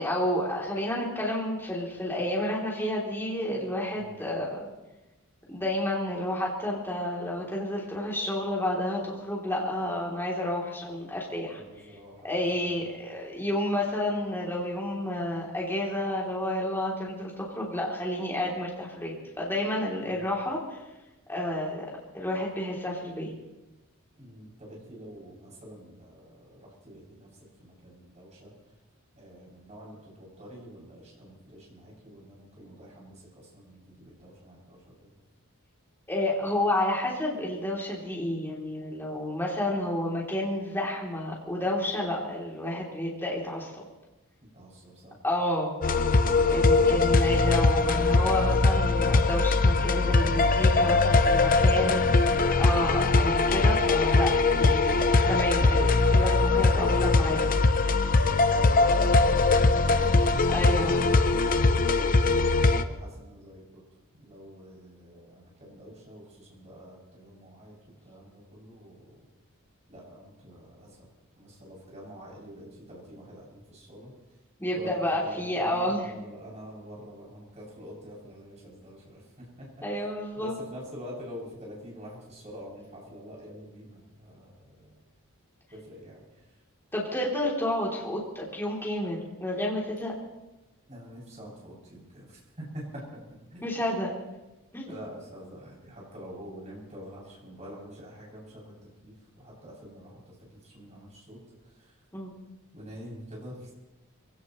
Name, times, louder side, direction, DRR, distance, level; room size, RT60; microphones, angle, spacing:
voice 1, 0.0-4.7 5.5-11.6 12.2-20.8 21.3-21.9 22.1-23.3 36.1-43.9 45.2-45.8 46.5-57.6 60.5-61.0 74.6-76.1 79.8-80.6 86.9-90.1 93.6-94.2 94.7-94.9 102.1-102.3, left 1 dB, 10° left, -4 dB, 3.3 m, -30 dB
voice 2, 11.6-12.4 20.0-20.2 24.2-26.3 26.6-27.3 27.6-28.5 29.1-35.1 44.5-45.1 51.6-52.8 58.5-60.2 62.6-63.8 64.2-67.7 68.0-69.2 69.9-71.0 71.4-74.1 74.7-74.9 75.2-79.7 80.4-84.9 85.7-86.2 90.9-92.3 92.6-92.8 93.5-93.8 94.9-98.7 99.0-100.1 100.4-101.4 102.7-103.7, equal, 35° right, -5 dB, 7.6 m, -46 dB
sound 1, 45.8-62.8, left 3 dB, 40° left, 0.7 m, -21 dB
24.0 x 17.5 x 3.2 m, 1.0 s
head